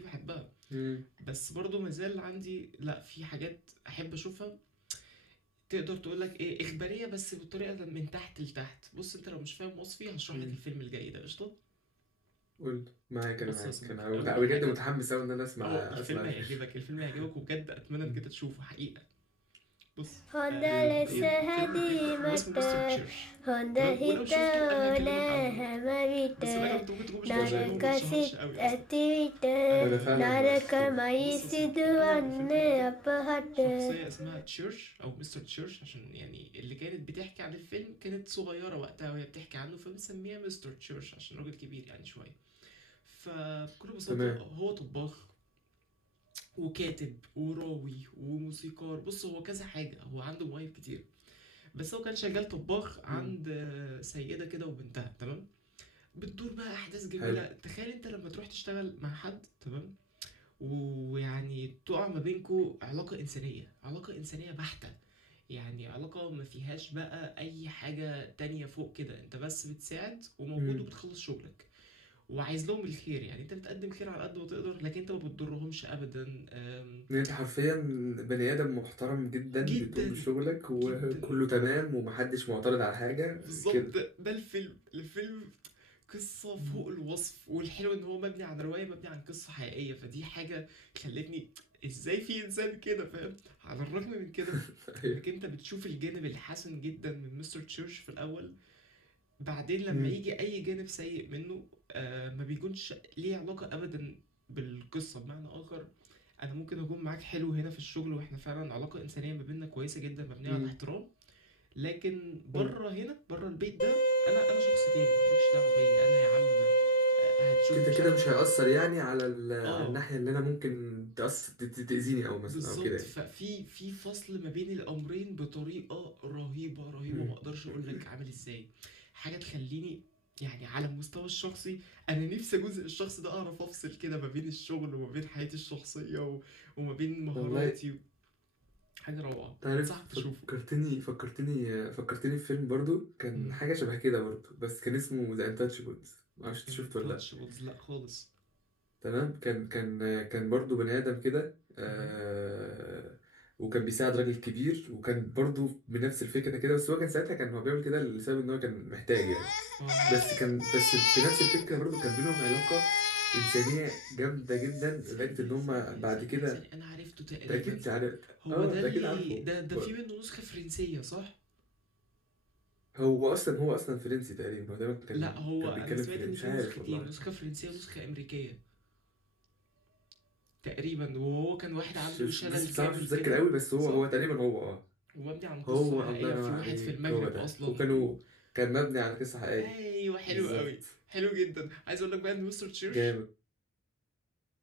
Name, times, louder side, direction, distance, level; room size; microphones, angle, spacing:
voice 1, 0.0-3.5 3.8-4.6 4.9-5.3 5.7-11.5 13.4-14.8 15.6-19.0 20.0-20.2 20.5-23.3 23.8-25.7 26.1-28.8 29.7-30.2 30.8-30.9 31.2-32.9 33.3-42.3 42.6-45.3 46.5-55.5 55.8-59.9 60.2-71.4 71.7-77.3 79.6-80.3 80.8-81.3 83.3-85.5 85.8-91.4 91.8-94.6 95.1-99.1 99.4-101.6 101.9-104.2 104.5-118.1 119.6-120.0 122.4-130.0 130.4-137.9 139.0-139.5 139.9-140.4 143.3-143.6 146.7-148.2 151.9-152.1 159.8-160.2 165.2-167.9 168.4-171.3 175.1-178.6 180.6-183.4 183.9-184.0 185.1-188.1 189.6-190.8 191.1-193.2, right 2 dB, 85° right, 3.1 m, -39 dB
voice 2, 0.7-1.0 10.3-10.5 12.6-12.8 13.1-16.5 17.0-17.3 18.0-18.2 20.7-21.2 27.3-27.8 29.8-31.1 44.1-44.4 53.1-53.3 57.2-57.4 70.6-70.8 77.1-83.9 86.6-86.8 94.4-94.6 94.9-95.2 99.9-100.1 110.5-110.7 112.5-112.7 117.7-123.1 127.1-127.3 127.7-128.0 137.3-137.7 139.6-139.9 140.5-146.0 146.4-147.2 149.0-151.5 151.8-159.5 160.1-166.6 167.5-168.2 168.5-169.4 169.7-169.9 172.9-177.1 181.9-184.8 185.7-188.1 188.5-189.7 190.3-190.6 192.9-193.2, left 1 dB, 15° right, 3.4 m, -33 dB
Singing, 20.3-28.3 28.6-34.4, left 1 dB, 5° left, 1.4 m, -29 dB
sound 1, 113.8-118.9, right 2 dB, 40° left, 1.8 m, -26 dB
Crying sobbing, 159.1-161.7 161.9-164.1 164.5-164.9, left 7 dB, 60° left, 0.7 m, -31 dB
11.5 x 7.0 x 2.6 m
head